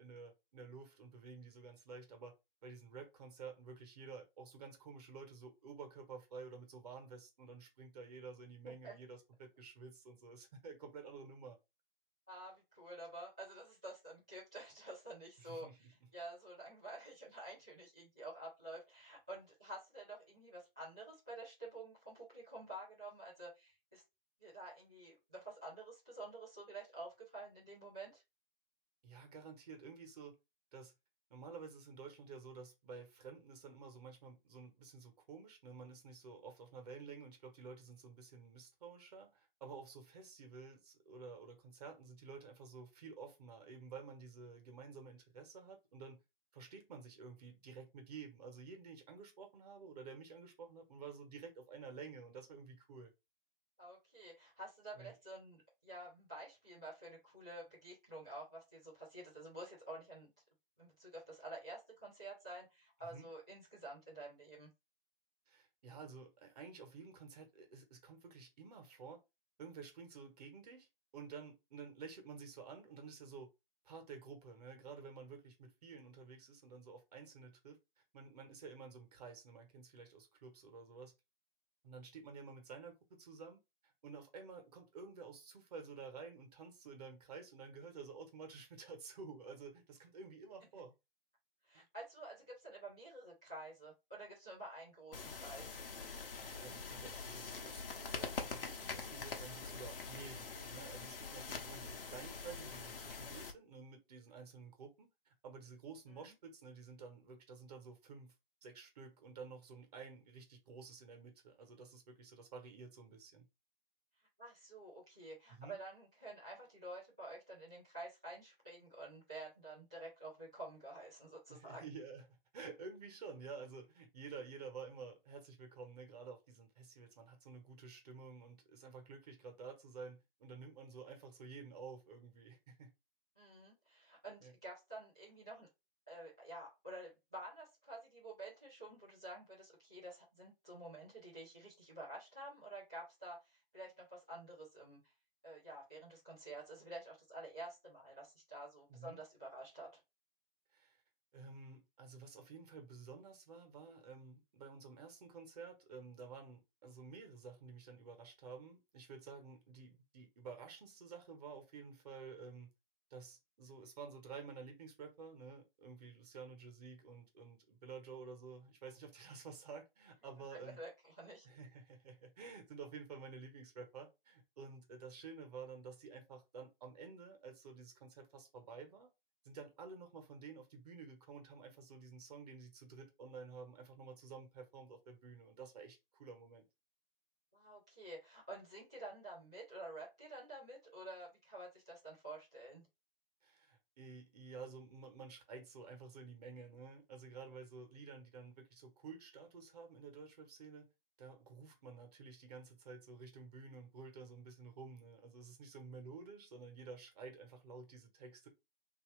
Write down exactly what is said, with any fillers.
in der in der Luft und bewegen die so ganz leicht, aber bei diesen Rap-Konzerten wirklich jeder auch so ganz komische Leute, so oberkörperfrei oder mit so Warnwesten und dann springt da jeder so in die Menge, jeder ist komplett geschwitzt und so. Ist komplett andere Nummer. Ah, wie cool, aber also, dass es das dann gibt, dass dann nicht so ja, so langweilig und eintönig irgendwie auch abläuft. Und hast du denn noch irgendwie was anderes bei der Stimmung vom Publikum wahrgenommen? Also, ist dir da irgendwie noch was anderes Besonderes so vielleicht aufgefallen in dem Moment? Ja, garantiert. Irgendwie ist so, dass normalerweise ist es in Deutschland ja so, dass bei Fremden ist dann immer so manchmal so 'n bisschen so komisch, ne? Man ist nicht so oft auf 'ner Wellenlänge und ich glaube, die Leute sind so 'n bisschen misstrauischer. Aber auf so Festivals oder oder Konzerten sind die Leute einfach so viel offener, eben weil man diese gemeinsame Interesse hat und dann versteht man sich irgendwie direkt mit jedem. Also, jeden, den ich angesprochen habe oder der mich angesprochen hat, man war so direkt auf einer Länge und das war irgendwie cool. Ah, okay. Hast du da Ja. vielleicht so 'n ja, 'n Beispiel mal für 'ne coole Begegnung auch, was dir so passiert ist? Also, muss jetzt auch nicht an in Bezug auf das allererste Konzert sein, aber Mhm. so insgesamt in deinem Leben. Ja, also, ei eigentlich auf jedem Konzert e es es kommt wirklich immer vor, irgendwer springt so gegen dich und dann und dann lächelt man sich so an und dann ist er so Part der Gruppe, ne? Grade wenn man wirklich mit vielen unterwegs ist und dann so auf Einzelne trifft. Man man ist ja immer in so 'nem Kreis, ne? Man kennt's vielleicht aus Clubs oder so was. Und dann steht man ja immer mit seiner Gruppe zusammen und auf einmal kommt irgendwer aus Zufall so da rein und tanzt so in deinem Kreis und dann gehört er so automatisch mit dazu. Also, das kommt irgendwie immer vor. Also also, gibt's dann immer mehrere Kreise oder gibt's nur immer einen großen Kreis? Ja, das kommt drauf an, also, es dann gibt's sogar mehrere, ne? Also, es gibt natürlich immer diese kleinen Kreise, die so zwischendurch sind, ne, mit diesen einzelnen Gruppen, aber diese großen Mhm. Moshpits, ne, die sind dann wirklich da sind dann so fünf, sechs Stück und dann noch so 'n ein richtig großes in der Mitte. Also, das ist wirklich so das variiert so 'n bisschen. Ach so, okay. Aber Mhm. dann können einfach die Leute bei euch dann in den Kreis reinspringen und werden dann direkt auch willkommen geheißen sozusagen. Ja, irgendwie schon, ja. Also, jeder jeder war immer herzlich willkommen, ne, grade auf diesen Festivals. Man hat so 'ne gute Stimmung und ist einfach glücklich, grad da zu sein und dann nimmt man so einfach so jeden auf irgendwie. Mhm. Ja. Und gab's dann irgendwie noch 'n äh, ja oder waren das quasi die Momente schon, wo du sagen würdest: „Okay, das ha sind so Momente, die dich richtig überrascht haben“, oder gab's da vielleicht noch was anderes im äh, ja, während des Konzerts? Also, vielleicht auch das allererste Mal, was dich da so Mhm. besonders überrascht hat? Ähm, also, was auf jeden Fall besonders war, war, ähm, bei unserem ersten Konzert, ähm, da waren also mehrere Sachen, die mich dann überrascht haben. Ich würde sagen, die die überraschendste Sache war auf jeden Fall, ähm, dass so es waren so drei meiner Lieblingsrapper, ne, irgendwie Luciano, Jazeek und und Billa Joe oder so. Ich weiß nicht, ob dir das was sagt, aber, Nein, ähm, leider gar nicht. sind auf jeden Fall meine Lieblingsrapper. Und, äh, das Schöne war dann, dass die einfach dann am Ende, als so dieses Konzert fast vorbei war, sind dann alle noch mal von denen auf die Bühne gekommen und haben einfach so diesen Song, den sie zu dritt online haben, einfach noch mal zusammen performt auf der Bühne und das war echt 'n cooler Moment. Ah, okay. Und singt ihr dann da mit oder rappt ihr dann da mit oder wie kann man sich das dann vorstellen? Äh, ja, so ma man schreit so einfach so in die Menge, ne? Also, grade bei so Liedern, die dann wirklich so Kultstatus haben in der Deutschrap-Szene, da ruft man natürlich die ganze Zeit so Richtung Bühne und brüllt da so 'n bisschen rum, ne? Also, es ist nicht so melodisch, sondern jeder schreit einfach laut diese Texte.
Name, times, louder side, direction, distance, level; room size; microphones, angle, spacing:
voice 1, 0.0-2.3 2.6-11.6 15.4-15.9 29.0-30.3 30.7-30.9 31.3-46.2 46.5-53.1 54.9-55.1 63.1-63.3 65.5-69.2 69.6-70.9 71.1-73.5 73.8-77.8 78.1-81.1 81.8-90.9 91.7-91.8 96.4-108.3 108.6-113.5 115.6-115.8 121.5-132.9 134.4-134.5 148.9-149.2 150.7-151.0 151.3-162.7 163.1-170.8 171.4-179.1 179.4-186.6 193.4-200.9 201.2-208.5, right 5 dB, 40° right, 1.2 m, -52 dB
voice 2, 8.6-8.9 12.3-24.0 24.4-28.2 53.8-60.3 60.8-64.7 91.6-95.7 106.1-106.3 114.4-121.8 133.4-135.7 136.1-145.1 145.4-150.0 170.5-171.5 187.5-192.9, right 2 dB, 5° right, 0.3 m, -50 dB
sound 1, 95.1-103.5, left 4 dB, 70° left, 0.9 m, -45 dB
3.1 x 2.8 x 3.1 m
hypercardioid pair, 145°, 29 cm